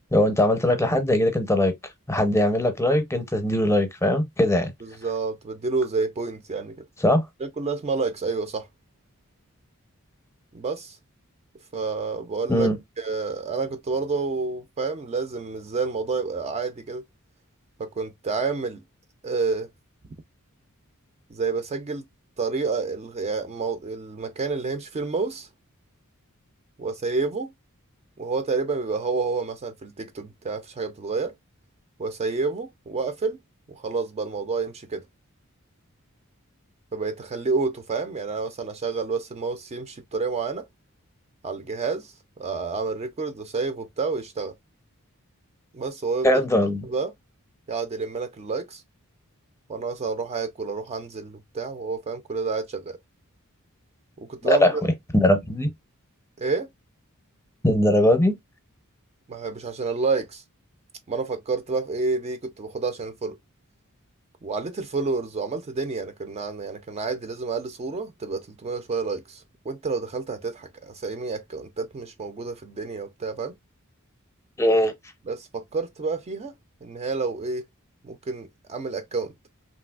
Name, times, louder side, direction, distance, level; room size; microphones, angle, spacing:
voice 1, 0.1-1.7 2.1-4.7 7.0-7.2 12.5-12.8 46.2-46.9 54.4-54.7 55.1-55.7 57.6-58.3 74.6-74.9, left 1 dB, 15° left, 0.6 m, -20 dB
voice 2, 4.8-6.8 7.4-8.7 10.5-11.0 11.7-12.7 13.0-17.0 17.8-18.8 19.2-19.7 21.3-22.1 22.4-25.5 26.8-27.5 28.2-31.3 32.0-33.4 33.7-35.0 36.9-40.6 41.4-44.5 45.7-46.3 46.8-47.1 47.7-48.8 49.7-53.0 54.2-54.8 56.4-56.7 59.3-60.4 61.1-63.4 64.4-73.6 75.3-76.5 76.8-77.6 78.0-79.3, right 4 dB, 30° right, 0.3 m, -29 dB
3.2 x 2.7 x 2.2 m
head